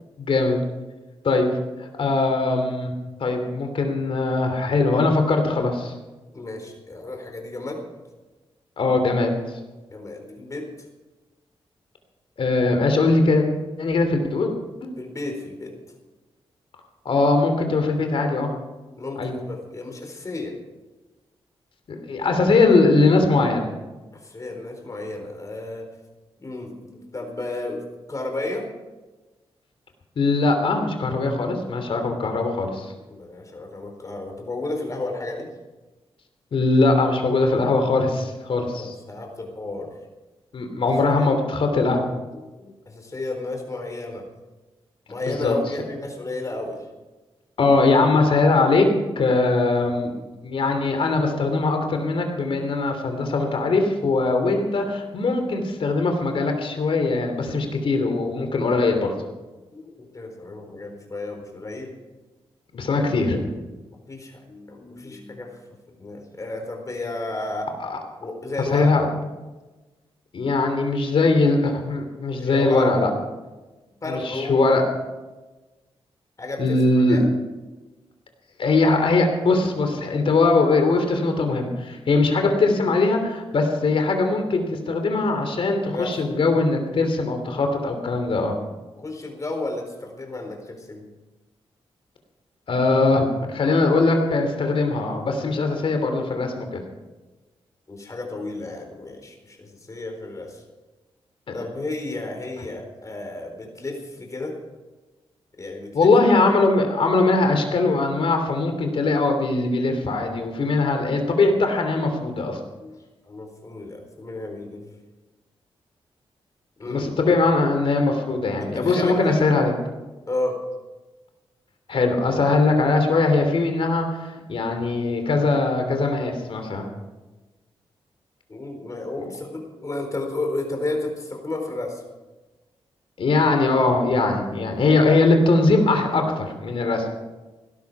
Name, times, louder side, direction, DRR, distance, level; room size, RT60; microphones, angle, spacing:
voice 1, 0.2-0.6 1.2-1.5 2.0-2.9 3.2-5.9 8.8-9.3 12.4-13.4 13.8-14.5 14.8-14.9 17.0-18.5 19.2-19.3 22.1-23.7 30.2-32.9 36.5-38.9 40.5-42.1 45.2-45.5 47.6-48.9 49.1-50.1 50.4-59.1 62.7-63.5 67.8-68.0 68.7-69.1 70.3-73.1 74.1-74.8 76.6-77.2 78.6-88.5 92.7-96.8 105.9-112.6 116.9-119.7 121.9-126.9 133.2-137.1, left 3 dB, 65° left, 5 dB, 3.1 m, -21 dB
voice 2, 6.3-7.8 9.9-10.7 15.0-15.7 18.9-20.6 24.1-25.9 26.4-27.8 28.1-28.7 33.1-35.5 38.6-39.9 40.8-41.3 42.3-44.2 45.1-46.9 49.2-49.5 59.7-61.9 64.1-65.6 65.9-67.7 68.2-68.9 72.4-72.9 74.0-74.6 76.4-77.3 85.8-86.2 89.0-91.1 97.9-100.6 101.5-104.6 105.6-106.1 112.8-113.0 113.2-114.8 116.8-117.3 118.6-119.4 120.3-120.6 128.5-132.0, left 2 dB, 35° left, 3 dB, 4.2 m, -32 dB
17.0 x 12.5 x 4.8 m, 1.2 s
cardioid pair, 85°, 10 cm